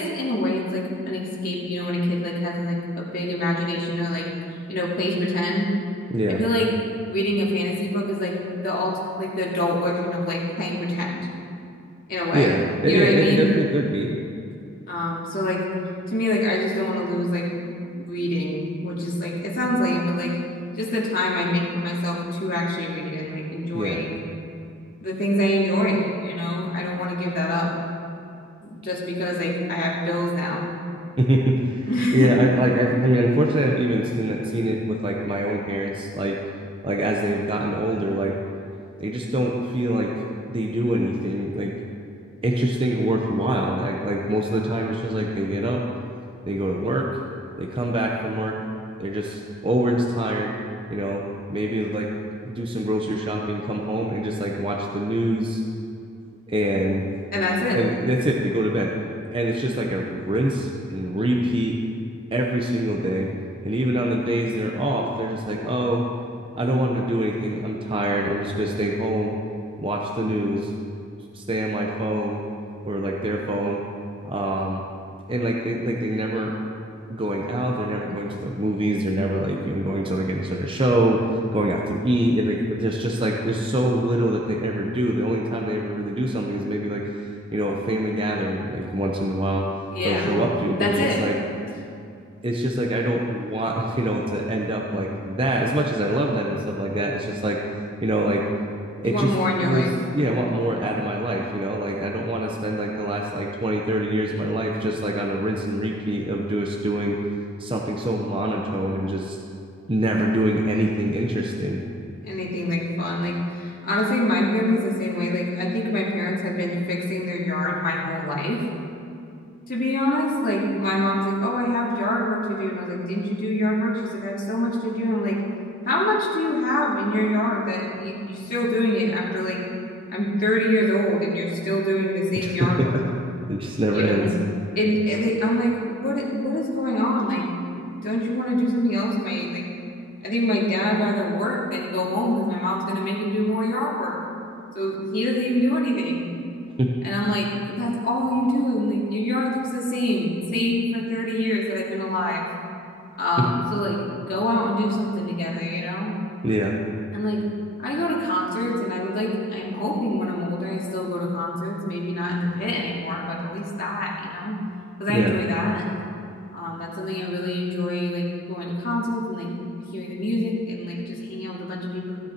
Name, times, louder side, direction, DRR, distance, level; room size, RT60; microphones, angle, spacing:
voice 1, 0.0-4.3 4.7-5.7 6.3-6.7 7.1-11.3 12.1-12.6 12.9-13.4 14.9-15.6 16.1-17.4 17.9-20.3 20.8-24.1 25.0-27.7 28.6-30.6 31.9-32.4 57.3-57.8 89.9-90.4 90.8-91.3 99.0-99.9 112.2-118.6 119.7-125.4 125.9-129.6 130.1-133.0 133.9-134.3 134.8-137.4 137.8-139.6 140.2-144.1 144.7-146.3 147.0-152.5 153.2-156.1 157.1-157.4 157.8-164.6 165.0-165.9 166.5-169.5 169.9-172.2, left 1 dB, 45° left, -4 dB, 2.3 m, -25 dB
voice 2, 12.3-14.1 23.7-24.0 31.2-36.4 36.8-38.4 39.0-40.1 40.5-41.7 42.4-45.8 46.5-47.1 47.6-48.6 49.0-50.5 50.9-51.2 51.5-52.1 52.4-55.6 56.5-57.1 57.7-58.9 59.3-61.7 62.3-63.3 63.6-66.0 66.5-69.3 69.8-70.7 71.3-72.4 72.8-73.8 74.2-74.8 75.3-76.5 77.1-81.2 81.5-89.7 90.0-91.3 92.4-97.6 98.0-98.4 99.0-99.3 99.6-99.9 100.1-107.2 107.6-109.4 109.9-111.8 132.4-133.0 133.5-134.3 146.8-146.9 153.4-153.5 156.4-156.8 165.1-165.4, right 1 dB, 25° right, 0 dB, 0.8 m, -24 dB
15.5 x 9.4 x 4.4 m, 2.4 s
head